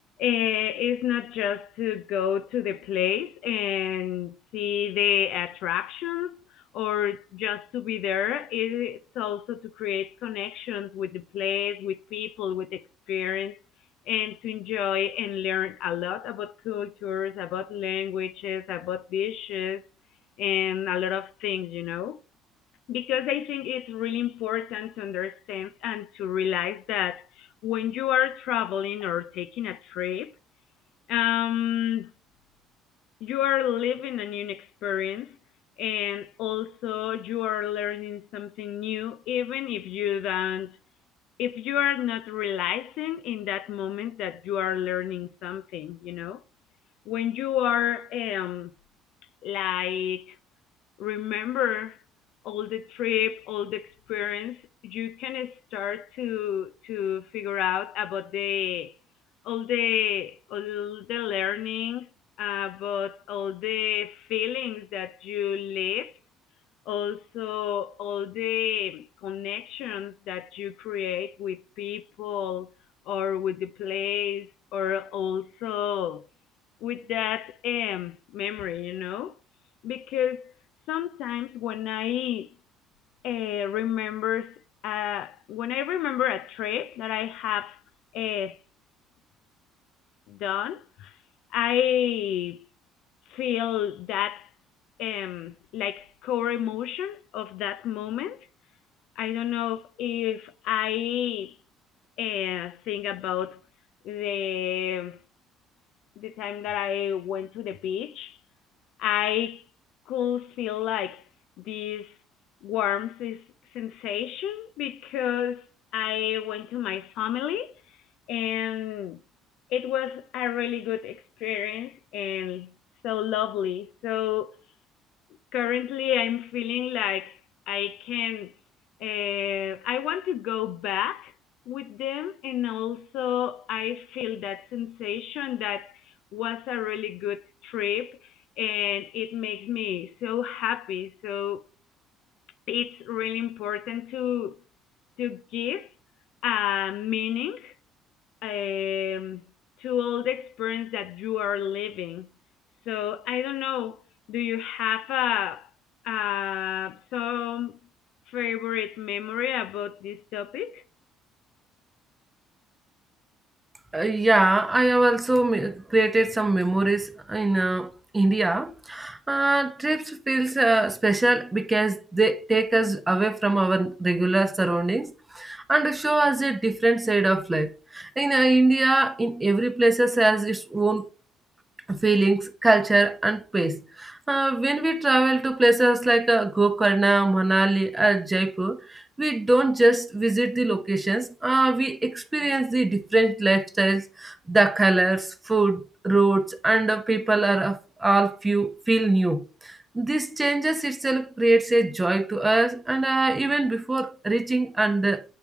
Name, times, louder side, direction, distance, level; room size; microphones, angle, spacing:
voice 1, 0.2-6.4 6.7-12.8 13.1-13.6 14.1-19.8 20.4-22.2 22.9-30.3 31.1-32.1 33.2-35.4 35.8-40.8 41.4-46.4 47.1-48.7 49.4-50.3 51.0-52.0 52.4-58.9 59.4-62.1 62.4-66.1 66.9-72.7 73.1-76.3 76.8-79.3 79.8-80.5 80.9-82.5 83.2-87.8 88.1-88.6 90.3-91.1 91.5-92.7 93.3-94.5 95.0-98.5 99.2-101.6 102.2-103.6 104.0-105.2 106.2-108.4 109.0-109.6 110.1-111.2 111.6-112.1 112.6-113.4 113.7-115.6 115.9-117.7 118.3-119.2 119.7-122.7 123.0-124.6 125.5-127.4 127.7-128.5 129.0-131.3 131.7-135.9 136.3-138.2 138.6-141.6 142.7-144.6 145.2-145.9 146.4-147.7 148.4-149.4 149.8-152.3 152.9-154.0 154.3-155.7 156.0-157.8 158.3-160.8, left 11 dB, 70° left, 0.3 m, -29 dB
voice 2, 163.9-181.1 181.9-205.2, right 2 dB, 15° right, 0.8 m, -22 dB
9.4 x 3.4 x 2.9 m
hypercardioid pair, 65°, 0 cm